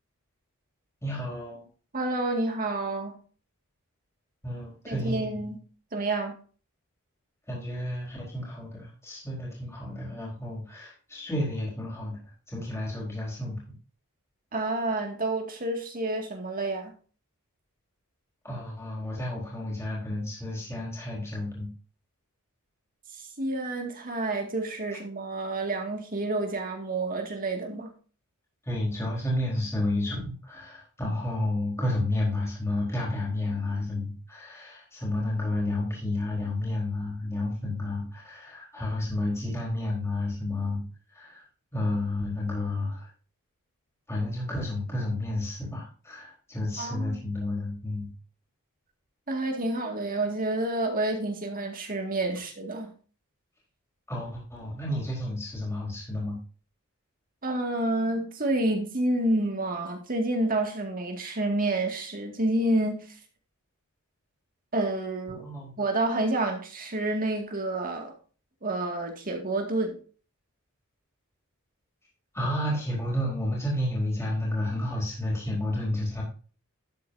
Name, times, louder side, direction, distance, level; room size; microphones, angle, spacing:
voice 1, 1.0-1.6 4.4-5.4 7.5-12.2 12.5-13.6 18.4-21.7 28.6-40.8 41.1-41.4 41.7-43.1 44.1-48.1 54.1-56.4 65.4-65.7 72.3-76.2, left 1 dB, 10° left, 4.1 m, -31 dB
voice 2, 1.9-3.2 4.9-5.6 5.9-6.4 14.5-16.9 23.1-27.9 46.8-47.2 49.3-52.9 57.4-63.1 64.7-65.4 65.8-68.1 68.6-70.0, right 2 dB, 40° right, 2.1 m, -29 dB
12.5 x 8.3 x 2.7 m
head